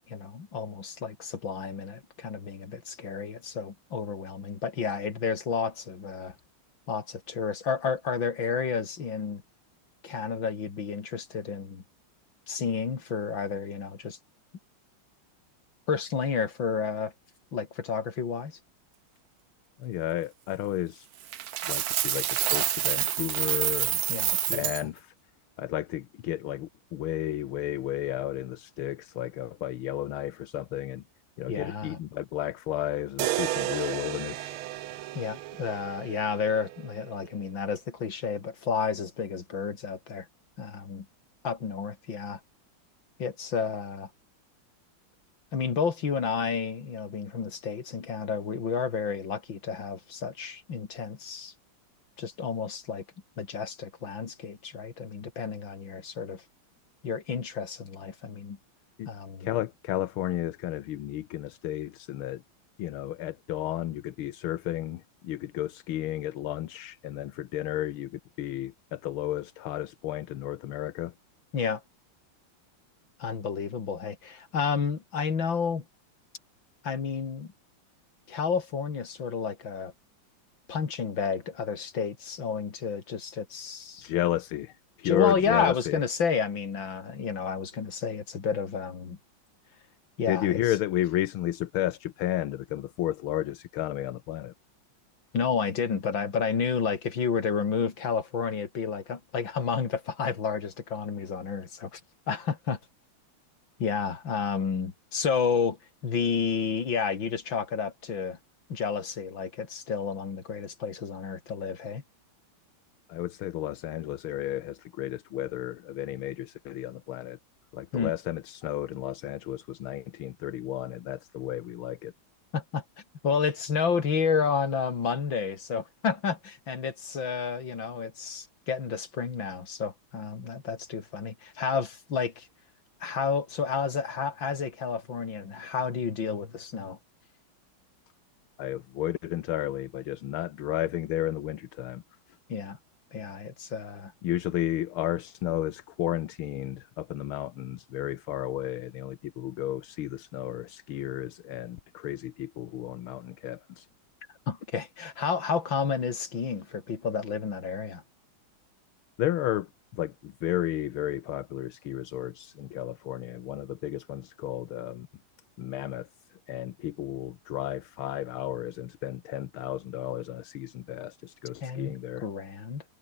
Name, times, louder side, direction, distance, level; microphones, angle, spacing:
voice 1, 0.1-6.3 6.9-9.4 10.0-11.8 12.5-14.2 15.9-17.1 17.5-18.6 24.1-24.7 31.5-32.0 35.1-40.3 40.6-41.1 41.4-42.4 43.2-44.1 45.5-51.5 52.2-53.0 53.4-56.4 57.0-58.6 59.1-59.5 71.5-71.8 73.2-75.8 76.8-77.5 78.3-79.9 80.7-84.1 85.0-89.2 90.2-90.6 95.3-102.0 102.3-102.8 103.8-108.4 108.7-112.0 117.9-118.1 122.5-122.8 123.2-132.5 133.0-137.0 142.5-142.8 143.1-144.1 154.5-158.0 171.6-172.8, left 6 dB, 65° left, 3.2 m, -31 dB
voice 2, 19.8-21.1 21.6-24.0 24.5-25.1 25.6-31.0 31.4-34.6 59.0-59.1 59.4-62.4 62.8-71.1 84.0-86.0 90.3-94.5 113.1-117.4 117.7-122.1 138.6-142.0 144.2-153.9 159.2-165.1 165.6-166.1 166.5-172.3, left 13 dB, 80° left, 1.8 m, -32 dB
Coin (dropping), 21.3-24.8, right 11 dB, 60° right, 1.1 m, -27 dB
sound 1, 33.2-37.3, right 14 dB, 80° right, 1.6 m, -33 dB
omnidirectional pair, 2.3 m